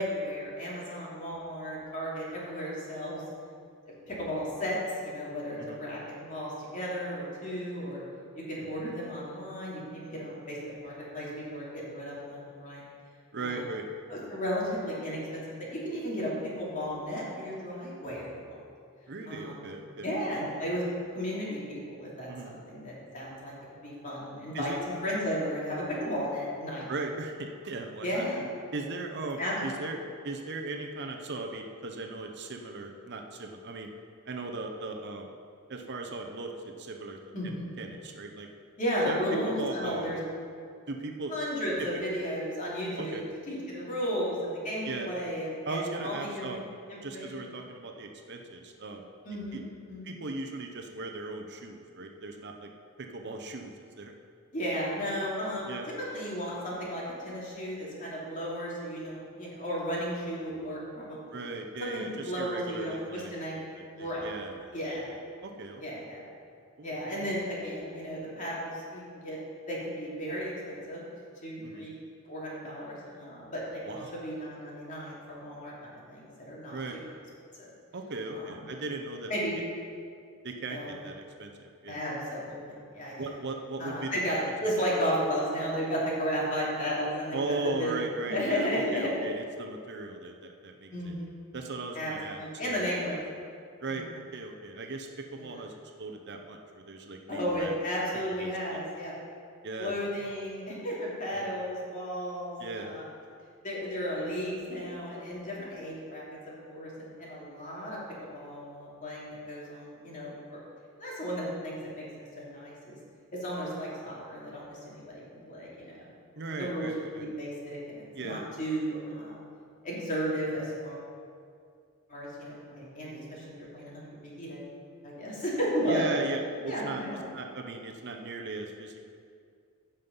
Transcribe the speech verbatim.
everywhere. Amazon, Walmart, Target, everywhere sells the pickleball sets, you know, whether it's a Mhm. racket and balls together or two, or you can order them online. You can even get it on Facebook Marketplace. People are getting rid of them left and right. Right, Um, right. so it's a relatively inexpensive thing. You can even get a pickleball net for your driveway if you want. Really? Um, Okay, okay. yeah, and play with community people if that's Mhm. something that sounds like it would be fun. Is Invite it some friends over and have a pickleball net night. Right, right. Yeah, why not? Yeah. Is there, um, Yeah. is there is there any kind of so, I mean, because I know it's similar not similar I mean, I know the the, um as far as how it looks, it's similar to ten Mhm. tennis, right? Like, Yeah, the the rules, pickleball oh, there's balls, do people hundreds of typically videos on okay. YouTube to teach you the rules and the Yeah. gameplay and I was and gonna all the ask, infor um, just 'cause we were information. talking about the expenses, um, it it Mhm, mhm. people usually just wear their own shoes, right? There's not, like, pickleball shoes, is there? Yeah, no, um, Yeah. typically, you want something like a tennis shoe that's kind of lower so you don't you know, or a running shoe would work probably. Right, yeah, yeah, Something just your lower so you regular, like, don't twist an tennis shoes ankle. type thing. Right. Yeah, yeah. Yeah. Okay, Yeah, okay. yeah. Yeah, and then again, you know, the paddles you can get they can be very expensive, two, Mhm. three, four hundred dollars, uh, but they can Wow. also be nine ninety nine from Walmart kinda things that are not Right. super expensive. Okay, okay. I Um, didn't know that maybe it they can get yeah. that expensive, yeah. Absolutely. Yeah, What yeah. what what would Um, be the they've got difference just like between golf clubs now, they've got the graphite paddles and they've got the Oh, right, new right, yeah, okay, okay, it's the material that that that makes it Mhm. that's what I was gonna ask, Absolutely, and the so name brand. Right, okay, okay. I guess pickleball has exploded that much where there's, like, name Oh, it brand absolutely pickleball stuff. has, yeah. Yeah. Clothing, Mhm. paddles, balls, Yeah. um, there there are leagues now and in different age brackets, of course, and and a lot of pickleball, uh, playing that goes on, you know, for that's one of the things that makes it so nice is it's almost like soccer that almost anybody can play, you know? The Right, rules right, are right. pretty basic, and it's not Yeah. too, um, exertive as far as, you know I mean, it can be, especially if you're playing a hundred feet, I I guess, but, Yeah, yeah. It's yeah, not it's yeah. not I mean, it's not nearly as physical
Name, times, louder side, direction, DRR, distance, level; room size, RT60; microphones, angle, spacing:
voice 1, 0.0-3.2 3.9-4.8 5.0-8.0 8.3-12.8 13.4-13.6 14.1-16.3 16.6-18.6 19.2-19.7 20.0-20.8 21.1-23.5 23.8-26.9 28.0-28.5 29.4-29.9 37.3-37.7 38.8-40.2 41.3-46.5 46.9-47.5 49.2-49.6 49.9-50.2 54.5-55.7 56.1-61.4 61.8-63.6 63.9-64.3 64.7-65.1 65.8-66.2 66.8-69.4 69.7-71.0 71.4-71.9 72.3-76.8 77.6-77.7 78.3-78.7 79.3-79.5 80.7-81.0 81.9-83.4 83.8-87.9 88.2-89.1 90.9-91.3 91.9-93.3 93.9-94.0 95.4-95.6 97.3-99.1 99.8-103.0 103.6-110.6 111.0-113.0 113.4-116.1 116.5-119.4 119.8-121.0 122.1-124.7 125.0-126.2 126.7-127.2, equal, 35° left, -6 dB, 2.9 m, -34 dB
voice 2, 13.3-13.9 19.1-20.1 22.3-22.5 24.5-24.8 26.9-28.3 28.7-33.9 34.2-35.3 35.7-37.2 37.8-38.5 39.1-40.1 40.9-41.3 41.8-41.9 43.0-43.2 44.8-45.1 45.7-46.7 47.0-49.1 49.5-49.6 50.0-52.7 53.0-54.1 55.7-55.9 61.3-64.7 65.4-65.8 66.8-67.3 71.6-71.9 73.9-74.1 76.7-76.9 77.9-79.3 80.4-82.0 83.2-84.2 84.6-84.7 87.3-91.1 91.5-92.8 93.8-97.7 98.4-98.8 99.6-100.0 100.3-100.4 101.4-101.5 102.6-102.9 116.3-117.3 118.1-118.4 125.9-127.0 127.3-129.0, right 3 dB, 50° right, 3 dB, 0.8 m, -38 dB
15.5 x 5.6 x 5.4 m, 2.3 s
head